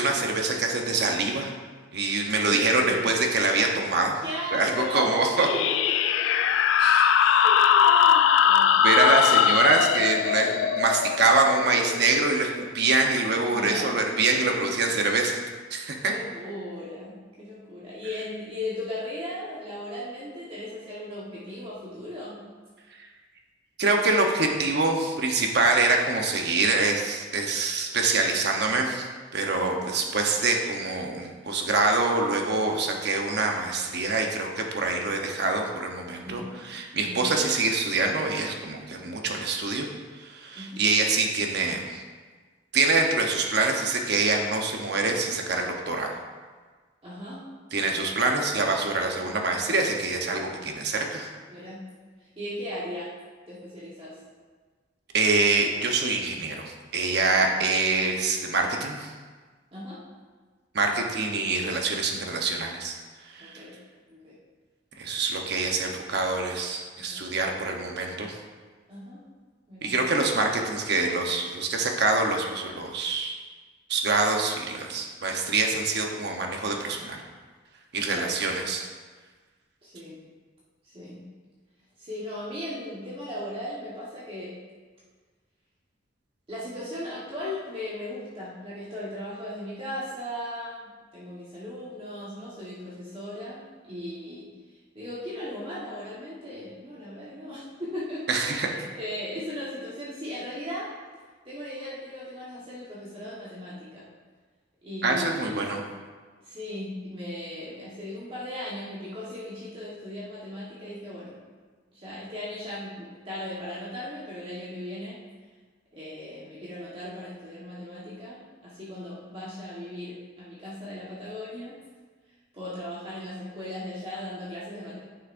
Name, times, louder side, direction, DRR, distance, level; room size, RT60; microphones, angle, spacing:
voice 1, 0.0-1.5 1.9-4.2 4.5-5.5 6.8-7.2 8.8-12.5 12.7-15.4 15.7-16.1 23.8-36.4 36.7-39.9 40.2-42.0 42.7-46.2 47.7-51.3 55.1-56.6 56.9-59.1 60.7-63.0 63.3-63.6 65.0-68.4 69.8-73.4 73.9-77.2 77.9-78.8 98.3-98.7 105.0-105.8, right 3 dB, 60° right, 2 dB, 0.9 m, -25 dB
voice 2, 2.4-3.1 4.2-6.6 7.1-8.9 13.5-13.9 16.0-22.4 29.5-29.9 36.2-36.7 37.0-37.3 40.5-40.8 47.0-47.4 47.8-48.1 51.5-51.8 52.2-53.1 53.5-54.2 57.3-57.6 59.7-60.0 63.4-63.8 64.1-64.4 67.0-67.2 68.9-69.2 69.7-70.0 78.1-78.3 79.8-80.2 80.8-81.2 82.0-84.5 86.5-100.9 101.4-104.0 104.8-105.8 106.4-111.4 111.9-115.2 115.9-121.7 122.5-125.0, left 1 dB, 30° right, -8 dB, 1.3 m, -37 dB
sound 1, 5.4-12.6, left 9 dB, 90° left, 0.3 m, -21 dB
9.7 x 6.2 x 2.6 m, 1.4 s
head